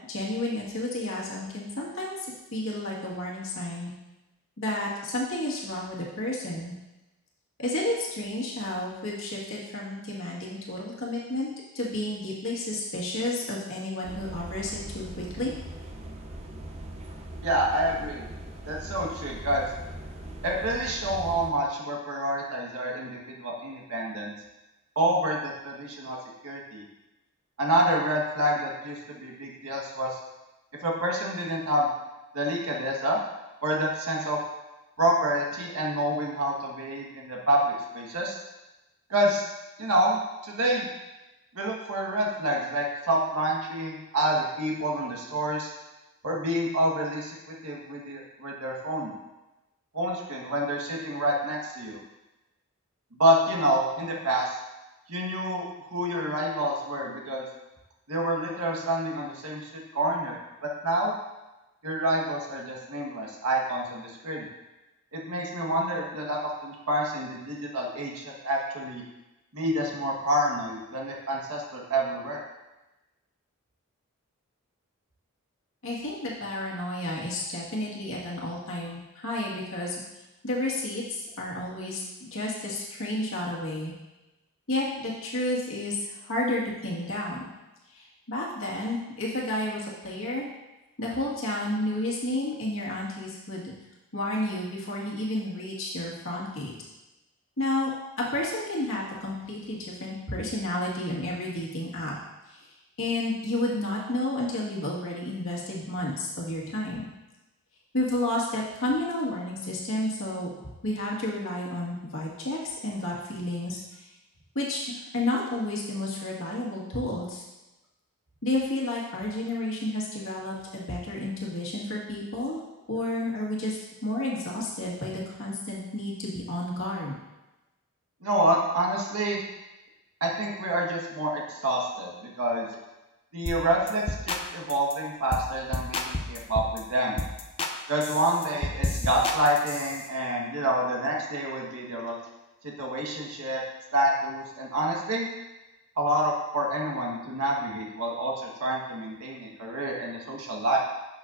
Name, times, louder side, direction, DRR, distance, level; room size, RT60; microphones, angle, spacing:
voice 1, 0.1-3.9 4.6-6.7 7.6-11.5 11.7-15.5 75.8-80.0 80.4-82.0 82.3-83.9 84.7-87.4 87.9-90.5 91.0-93.7 94.1-96.7 97.6-97.9 98.2-102.2 102.5-102.7 103.0-107.0 107.9-110.5 110.8-114.0 114.6-117.4 118.4-122.6 122.9-127.2, left 1 dB, 60° left, -4 dB, 1.9 m, -31 dB
sound 1, 14.0-21.5, right 1 dB, 30° right, 0.7 m, -40 dB
voice 2, 17.4-18.2 18.6-19.7 20.4-24.3 24.9-26.8 27.6-30.2 30.8-31.9 32.3-33.2 33.6-34.4 35.0-38.4 39.1-39.5 39.8-40.9 41.5-45.7 46.2-49.1 49.9-52.0 53.2-54.5 55.1-55.6 55.9-57.4 58.1-61.1 61.8-64.5 65.1-69.0 69.5-72.4 128.2-129.4 130.2-132.7 133.3-137.2 137.9-142.2 142.6-143.6 143.9-145.3 146.0-150.8, right 1 dB, 80° right, -1 dB, 1.5 m, -27 dB
sound 2, 133.5-133.6 133.9-134.4 134.7-134.9 135.3-135.5 135.7-136.8 137.2-137.7 138.0-140.0, left 2 dB, 25° left, 0.5 m, -31 dB
10.5 x 6.4 x 2.6 m, 1.0 s
head